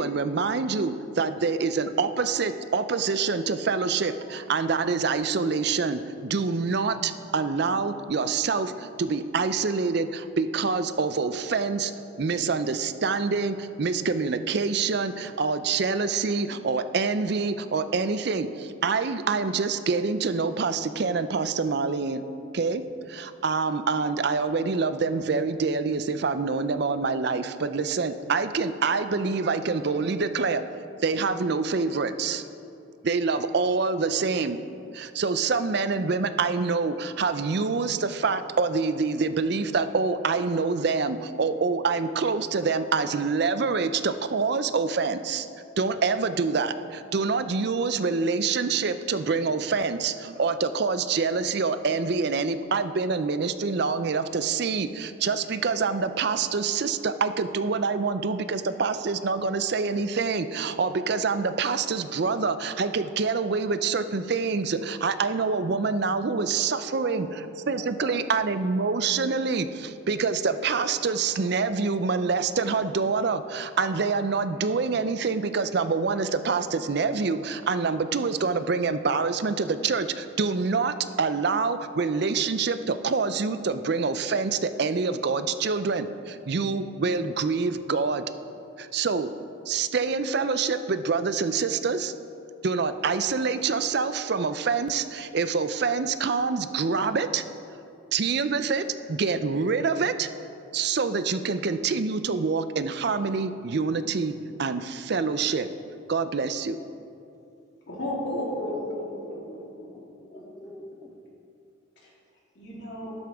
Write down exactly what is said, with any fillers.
and remind you that there is an opposite opposition to fellowship, and that is isolation. Do not allow yourself to be isolated because of offense, misunderstanding, miscommunication, or jealousy, or envy, or anything. I, I am just getting to know Pastor Ken and Pastor Marlene, okay? Um, and I already love them very dearly, as if I've known them all my life. But listen, I can, I believe I can boldly declare they have no favorites. They love all the same. So some men and women I know have used the fact or the, the, the belief that, oh, I know them, or oh, I'm close to them, as leverage to cause offense. Don't ever do that. Do not use relationship to bring offense or to cause jealousy or envy in any. I've been in ministry long enough to see, just because I'm the pastor's sister, I could do what I want to do because the pastor is not going to say anything. Or because I'm the pastor's brother, I could get away with certain things. I, I know a woman now who is suffering physically and emotionally because the pastor's nephew molested her daughter, and they are not doing anything because number one is the pastor's nephew, and number two is going to bring embarrassment to the church. Do not allow relationship to cause you to bring offense to any of God's children. You will grieve God. So stay in fellowship with brothers and sisters. Do not isolate yourself from offense. If offense comes, grab it, deal with it, get rid of it, so that you can continue to walk in harmony, unity, and fellowship. God bless you. You know,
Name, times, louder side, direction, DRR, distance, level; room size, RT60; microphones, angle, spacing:
voice 1, 0.0-11.9 12.2-22.2 22.5-30.6 31.0-32.5 33.0-34.6 34.9-45.5 45.8-67.3 67.7-88.2 88.8-89.3 89.7-92.1 92.6-97.4 98.1-100.3 100.7-104.3 104.6-105.7 106.1-106.8, right 4 dB, 55° right, 11 dB, 0.4 m, -26 dB
voice 2, 66.7-67.3 67.7-68.3 108.3-111.2, equal, 15° left, 2 dB, 1.0 m, -43 dB
voice 3, 107.9-109.0 109.4-110.4 112.0-112.1 112.5-113.2, left 1 dB, 60° left, -6 dB, 3.1 m, -34 dB
12.5 x 11.5 x 3.5 m, 2.6 s
head